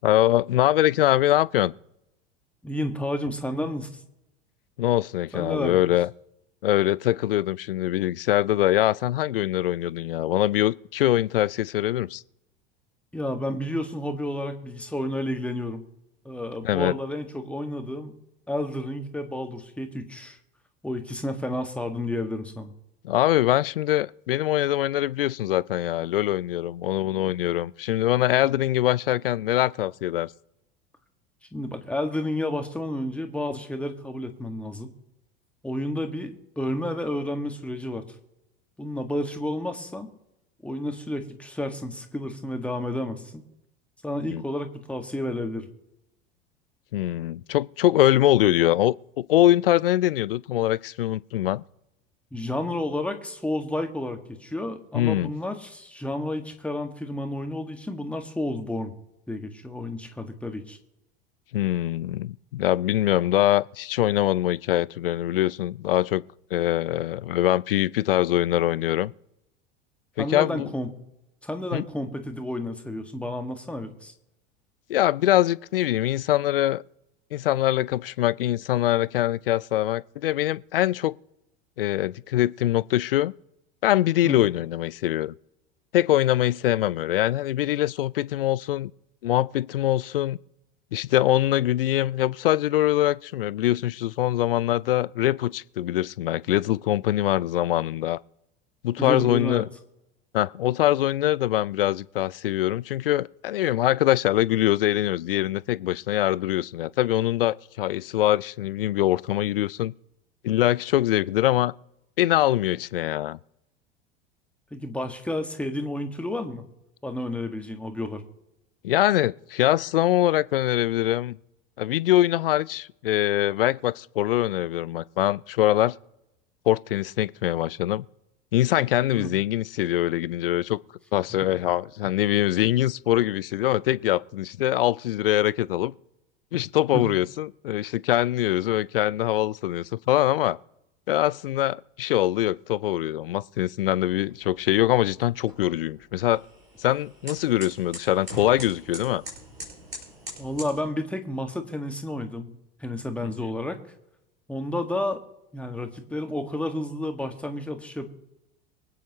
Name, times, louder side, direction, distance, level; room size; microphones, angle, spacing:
voice 1, 0.0-1.7 4.8-6.1 6.6-12.2 16.6-17.0 23.0-30.3 44.3-44.4 46.9-51.6 54.9-55.3 61.5-66.2 66.5-69.1 70.2-70.7 71.7-71.8 74.9-76.8 77.3-81.1 81.8-83.3 83.8-85.3 85.9-88.9 89.2-90.4 90.9-98.2 98.8-99.6 100.3-109.9 110.4-111.7 112.2-113.4 118.8-121.4 121.8-126.0 126.7-128.0 128.5-130.8 131.1-135.9 136.5-140.6 141.1-146.4 146.8-149.2, left 14 dB, 70° left, 0.5 m, -23 dB
voice 2, 2.6-3.9 5.3-5.8 13.1-15.8 16.3-18.2 18.5-20.4 20.8-22.7 31.5-34.9 35.6-38.0 38.8-40.1 40.6-43.4 44.0-45.7 52.3-58.9 59.3-60.8 70.2-70.9 71.4-74.1 84.2-84.4 99.0-99.7 114.7-116.6 117.0-118.2 129.2-129.3 136.9-137.1 150.4-153.8 154.5-155.2 155.5-158.1, left 1 dB, 5° left, 1.9 m, -31 dB
sound 1, 144.0-150.8, equal, 85° right, 5.0 m, -43 dB
24.0 x 9.3 x 3.1 m
figure-of-eight pair, 80°, 29 cm